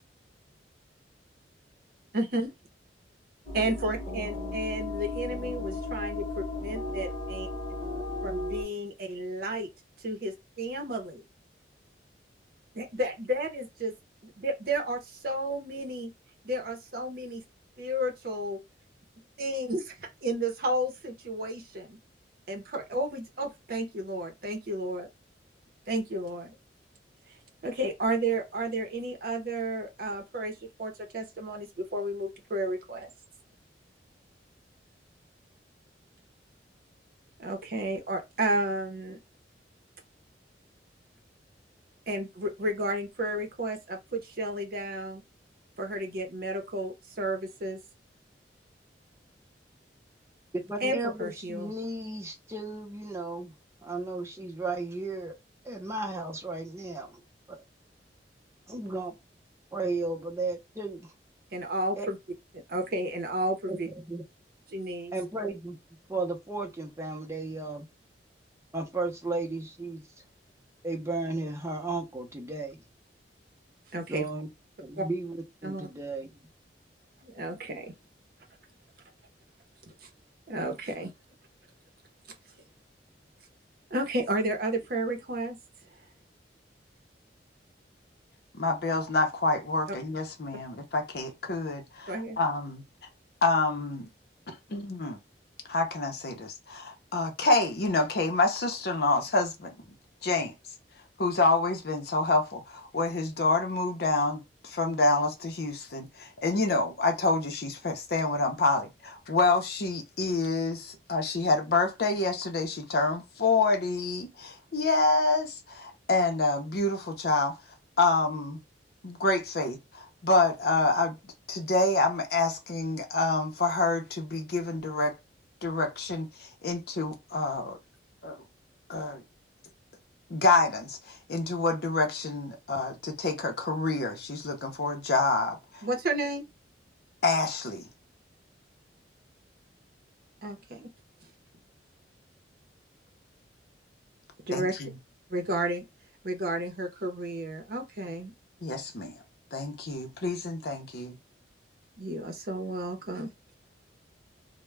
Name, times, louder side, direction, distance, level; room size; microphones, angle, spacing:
voice 1, 2.1-2.5 3.5-7.5 8.2-9.7 10.0-11.2 12.7-13.9 14.2-16.1 16.4-17.4 17.8-18.6 19.4-22.0 22.5-25.1 25.9-26.5 27.6-30.5 30.8-33.1 37.4-39.2 42.1-45.2 45.8-47.8 50.8-51.7 61.5-62.2 62.7-63.9 64.7-65.1 73.9-74.2 75.0-75.1 75.6-75.9 77.2-77.9 80.0-80.1 80.5-81.1 83.9-85.6 92.1-92.4 135.8-136.4 140.4-140.9 144.4-144.7 145.3-145.8 146.2-148.3 152.0-153.3, right 1 dB, 55° right, 0.7 m, -32 dB
sound 1, 3.4-8.6, left 2 dB, 35° left, 1.0 m, -35 dB
voice 2, 50.5-53.5 53.8-55.4 55.6-57.2 57.5-57.6 58.7-59.2 59.7-61.1 62.0-62.1 63.7-64.2 65.1-65.8 66.1-67.9 68.7-70.0 70.8-72.8 74.1-74.5 74.8-76.4, right 2 dB, 15° right, 0.6 m, -34 dB
voice 3, 88.6-92.8 93.4-94.1 94.5-95.2 95.7-99.8 100.2-100.5 101.2-117.6 118.0-118.6 119.0-125.1 125.6-127.8 128.2-128.4 128.9-129.2 130.3-135.8 137.2-137.9 144.5-144.9 148.6-149.1 149.5-151.2, left 3 dB, 60° left, 0.6 m, -27 dB
2.2 x 2.1 x 3.1 m
head